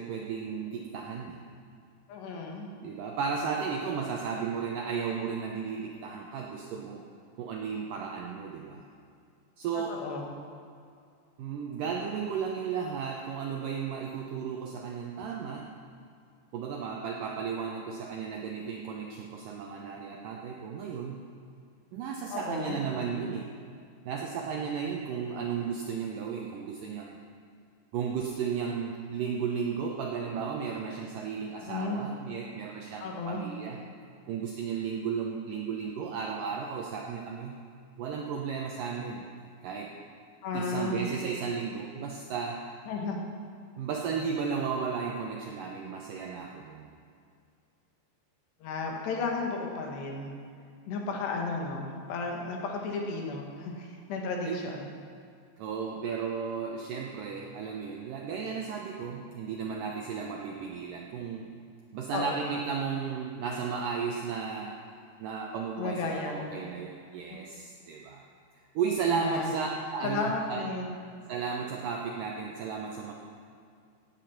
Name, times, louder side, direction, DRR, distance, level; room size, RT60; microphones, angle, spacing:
voice 1, 0.0-1.4 2.8-7.0 7.4-8.8 9.6-10.0 11.4-15.7 16.5-21.2 21.9-23.5 24.0-27.2 27.9-33.8 34.3-37.5 38.0-39.3 39.6-39.9 40.5-42.6 43.8-46.9 54.5-54.6 55.6-61.5 61.9-64.8 65.2-68.3 68.7-70.6 71.3-73.1, right 6 dB, 80° right, 0 dB, 1.9 m, -34 dB
voice 2, 2.1-2.7 9.7-10.3 22.3-22.8 31.5-32.0 33.0-33.5 40.4-41.1 42.9-43.2 48.6-50.4 50.9-54.9 62.1-62.5 65.8-66.5 67.3-67.4 69.1-69.5 70.0-71.0, left 3 dB, 75° left, 1 dB, 3.6 m, -34 dB
15.5 x 9.3 x 5.9 m, 2.3 s
omnidirectional pair, 4.9 m